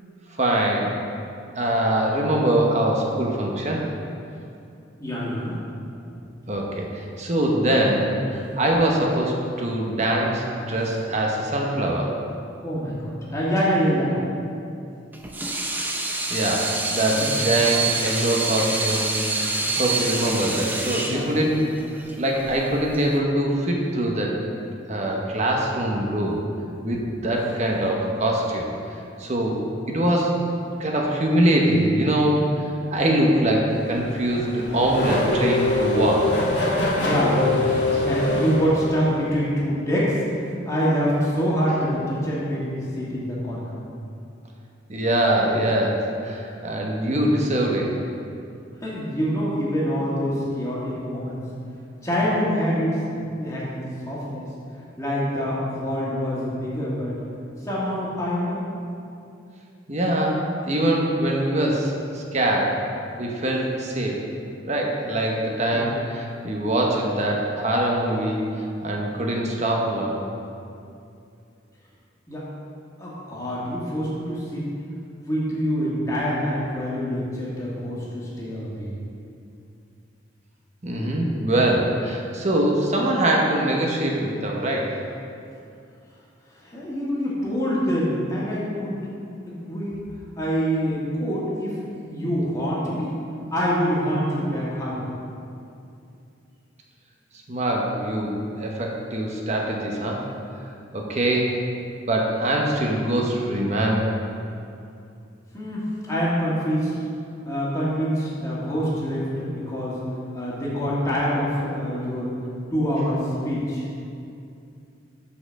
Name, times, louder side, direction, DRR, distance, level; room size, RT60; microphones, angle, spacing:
voice 1, 0.4-0.9 1.5-3.8 6.5-12.1 16.3-21.6 22.0-24.3 24.9-26.4 26.8-28.7 29.2-29.6 29.9-30.4 30.8-32.6 32.9-36.3 37.9-38.0 44.9-47.9 59.9-62.8 63.2-64.2 64.6-68.4 68.8-70.2 80.8-85.0 97.5-100.2 100.9-101.6 102.1-104.1, right 1 dB, 40° right, -1 dB, 0.9 m, -23 dB
voice 2, 5.0-5.6 12.6-14.1 17.1-17.3 19.6-19.8 21.0-21.5 36.9-40.2 40.6-43.7 48.8-51.4 52.0-54.4 55.0-57.2 57.7-58.6 65.7-65.9 72.3-72.4 73.0-74.6 75.2-78.9 86.6-89.0 89.5-89.9 90.4-93.1 93.5-95.1 105.5-106.9 107.4-110.0 110.3-112.3 112.7-113.8, equal, 15° left, -7 dB, 1.7 m, -25 dB
Water tap faucet / Sink (filling or washing), 15.1-23.2, right 3 dB, 10° right, 0.6 m, -26 dB
Race car auto racing / Accelerating revving vroom, 33.7-39.3, left 2 dB, 65° left, 1.4 m, -24 dB
6.1 x 5.9 x 6.4 m, 2.6 s
head